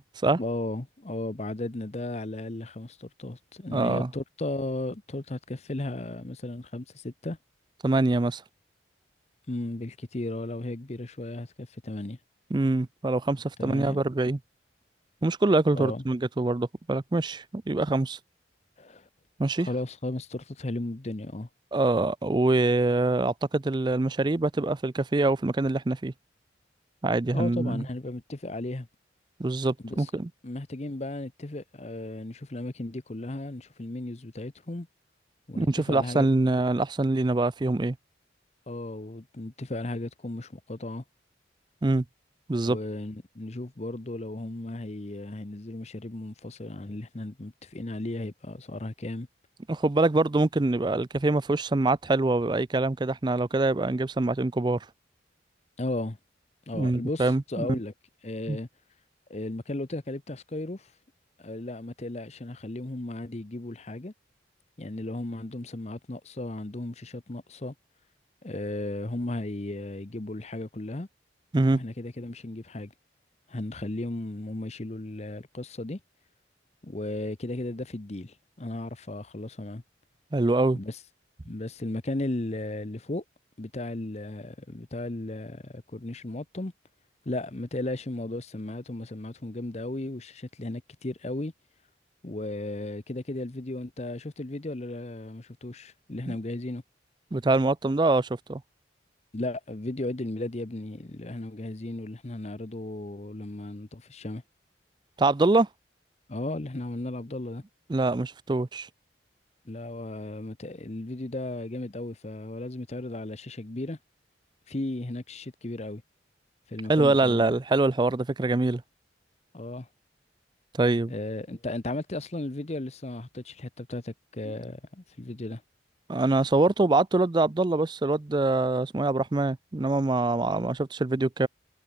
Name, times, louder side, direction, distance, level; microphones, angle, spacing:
voice 1, 0.4-7.4 9.5-12.2 13.6-14.0 15.7-16.0 18.8-19.1 19.6-21.5 27.3-28.9 29.8-30.1 30.4-34.9 35.5-36.3 38.7-41.0 42.6-49.3 55.8-56.2 56.7-57.9 58.2-58.7 59.3-60.9 61.4-64.1 64.8-67.7 68.4-71.1 71.7-72.9 73.5-76.0 76.8-79.8 80.7-81.0 81.4-83.2 83.6-86.7 87.2-91.5 92.2-96.8 99.3-104.4 106.3-107.6 109.7-114.0 114.7-116.0 116.7-117.5 119.5-119.9 121.1-125.6, left 1 dB, 35° left, 0.9 m, -35 dB
voice 2, 3.7-4.1 7.8-8.4 12.5-14.4 15.2-18.2 19.4-19.7 21.7-26.1 27.0-27.8 29.4-30.3 35.6-38.0 41.8-42.0 42.5-42.8 49.7-54.8 56.7-57.8 58.5-58.6 71.5-71.8 80.3-80.8 96.3-96.4 97.3-98.6 105.2-105.7 107.9-108.9 116.9-118.8 120.8-121.1 126.1-131.5, right 2 dB, 25° right, 0.4 m, -24 dB
head